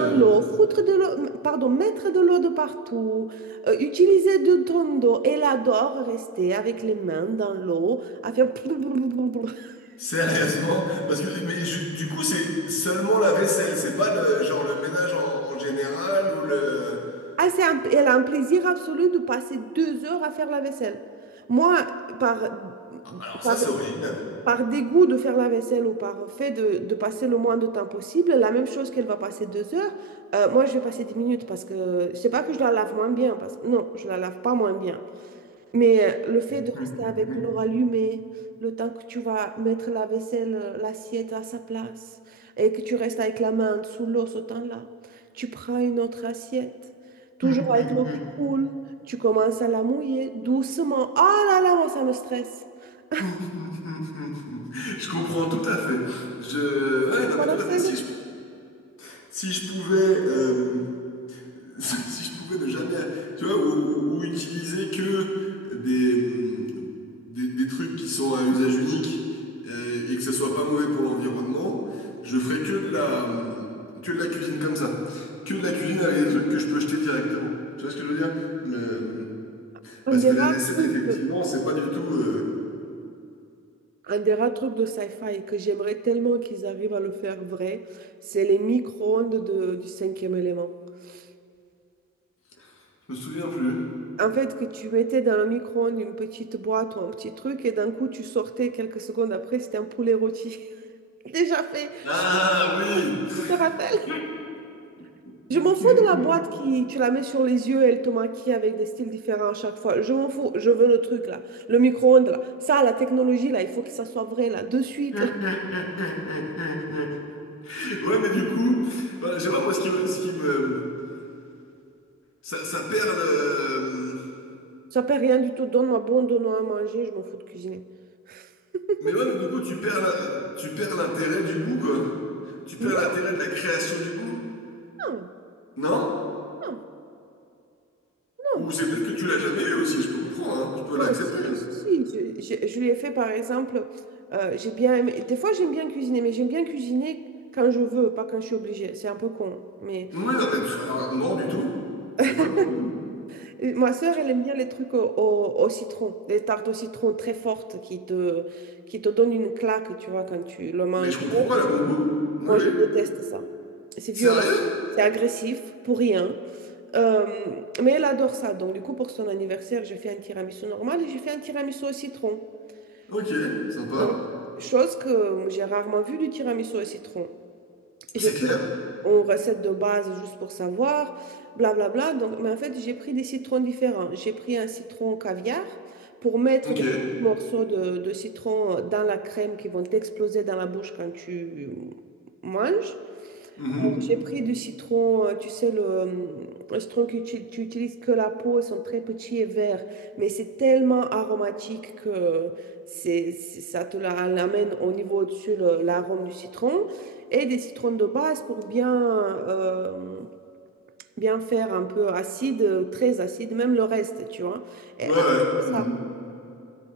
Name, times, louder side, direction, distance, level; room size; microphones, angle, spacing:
voice 1, 0.0-3.4 3.6-9.7 17.4-21.0 21.5-23.7 24.5-30.0 30.3-35.0 35.7-36.7 37.0-38.3 38.6-42.0 42.6-44.9 45.4-46.7 47.4-48.8 49.1-52.5 53.1-53.3 57.3-57.9 80.1-81.2 84.1-87.8 88.3-90.7 94.2-100.6 101.2-102.4 102.9-103.0 103.5-104.1 105.5-111.4 111.7-115.3 124.9-127.8 128.3-128.4 128.7-129.1 132.8-133.2 135.0-135.3 136.6-136.8 138.4-138.7 141.0-143.9 144.3-147.2 147.6-150.1 152.2-152.7 153.3-158.5 158.9-161.5 162.5-163.1 163.3-163.5 164.0-164.5 165.0-166.4 166.9-172.4 174.0-174.2 174.6-177.3 178.1-178.6 179.0-181.2 181.6-185.7 186.2-186.8 187.2-191.9 192.4-192.9 193.8-199.9 200.2-202.5 203.0-206.9 207.3-210.3 211.2-214.6 215.0-215.3 215.7-215.9, right 5 dB, 45° right, 0.3 m, -24 dB
voice 2, 10.0-17.0 23.2-24.2 36.7-37.4 47.4-48.2 53.2-58.0 59.0-60.8 61.3-66.9 67.3-69.2 69.6-73.7 74.0-77.5 77.8-79.3 79.8-82.5 93.1-93.9 102.0-103.5 104.1-104.2 105.5-106.3 115.1-117.2 117.7-120.8 122.4-124.2 129.0-132.1 132.7-134.4 135.8-136.1 138.6-141.6 150.1-151.7 152.3-152.9 161.0-162.1 162.4-162.8 164.1-164.6 173.1-174.1 178.2-178.6 186.6-187.0 193.6-193.9 215.0-216.0, equal, 80° left, 1.9 m, -26 dB
13.5 x 13.0 x 4.2 m
head